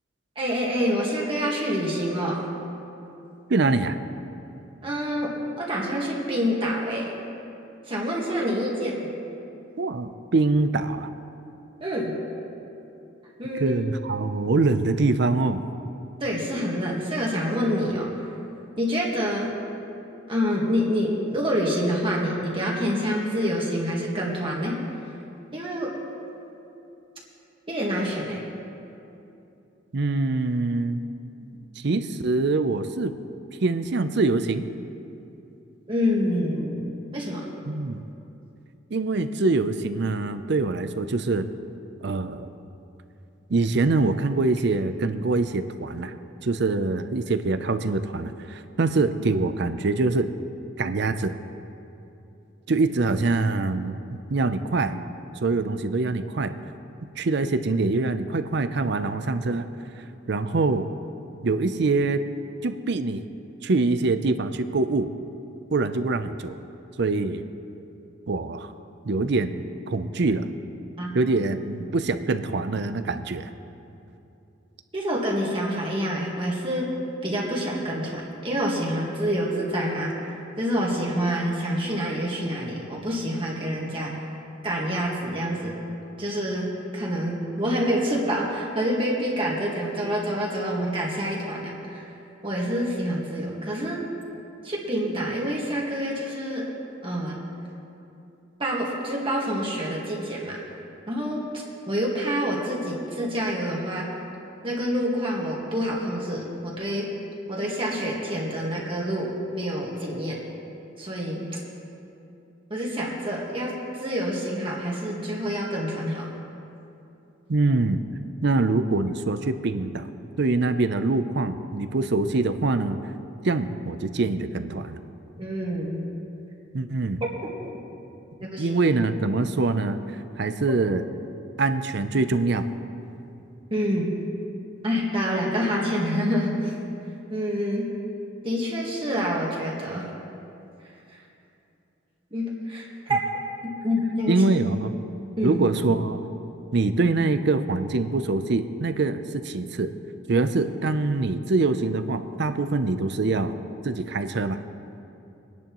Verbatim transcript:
哎哎哎，我下个要去旅行哦。去哪里呀？嗯，我打算去冰岛，哎，想问下你意见。哇，冰岛啊，嗯一个嗯，好冷的地方哦。对，是很冷，所以我想问你哦，你觉得，嗯，你你如果旅行的话，你你比较偏向自由行还是跟团呢？因为有点难选呢。嗯，其实我是偏向自由行。嗯，为什么？嗯，因为自由行呢，对我来说就是，呃，以前呢我看过一些跟过一些团啦，就是一些比较靠近的团啦，但是给我感觉就是赶鸭子，就一直好像要你快，所有东西都要你快，去到一些景点又要你快快看完，然后上车，然后有一些就逼你去一些地方去购物，不然就不让你走，所以我有点恐惧了，有啊，点不想跟团的那感觉。其实我跟你想法一样诶，我也是比较不喜欢跟团，因为我喜欢自由自在嘛，就是我喜欢想去哪里就去哪里，我不喜欢跟人家赶鸭子这样子，就是可能我还没有吃饱，我就被逼赶着讲走了走了走了，我们赶下一团了。我也是喜欢自由，可是去冰岛，因为下个月就是呃暴就是暴风雪的季节嘛，然后我又怕我自己自驾游的话，那个路况我不好控制，我对我对下雪天的那个路没有经验，所以我就想着要自由行好，还是最后要跟团好？嗯，那如果你说去冰岛，对于那边的路况你不熟悉的话呢，这样我就建议你跟团了。嗯，嗯嗯，对不起，因为呢，怎么说呢，还是安全最重要。嗯，哎，打了两个哈欠，嗯，的确是啊，我觉得，嗯嗯，对不因起，为哦，如嗯果说你对那一个环境不熟悉，那个是其次，主要是当你自由行的话，大部分你都是要自己开车嘛。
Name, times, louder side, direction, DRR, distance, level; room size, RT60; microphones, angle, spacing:
voice 1, 0.3-2.5 4.8-7.1 7.9-9.1 11.8-12.2 13.4-13.8 16.2-18.2 18.8-19.5 20.3-24.8 25.5-25.9 27.7-28.4 35.9-37.5 71.0-71.3 74.9-76.9 77.2-84.1 84.6-85.7 86.2-92.1 92.4-94.0 94.6-96.7 97.0-97.4 98.6-100.6 101.1-104.1 104.6-107.1 107.5-110.4 111.0-111.6 112.7-116.3 125.4-126.0 128.4-128.7 133.7-134.1 134.8-136.7 137.3-137.9 138.4-140.1 141.1-141.2 142.3-143.2 143.6-144.4 145.4-145.6, equal, 25° right, -4 dB, 1.6 m, -27 dB
voice 2, 3.5-4.0 9.8-11.1 13.5-15.6 29.9-31.0 31.8-33.1 33.6-34.6 37.7-38.0 38.9-41.5 42.0-42.5 43.5-46.1 46.4-50.3 50.8-51.3 52.7-54.0 54.3-55.0 55.4-56.5 57.2-59.7 60.3-60.9 61.4-62.2 62.6-63.2 63.6-65.1 65.7-66.5 67.0-67.4 68.3-68.7 69.0-70.4 71.1-73.5 117.5-118.0 118.4-120.1 120.4-123.0 123.4-125.0 126.7-127.2 128.6-130.0 130.4-131.0 131.6-132.7 144.3-145.0 145.4-146.3 146.7-149.9 150.3-153.5 153.8-154.6, right 3 dB, 60° right, 10 dB, 0.6 m, -24 dB
22.5 x 10.5 x 3.0 m, 2.8 s
head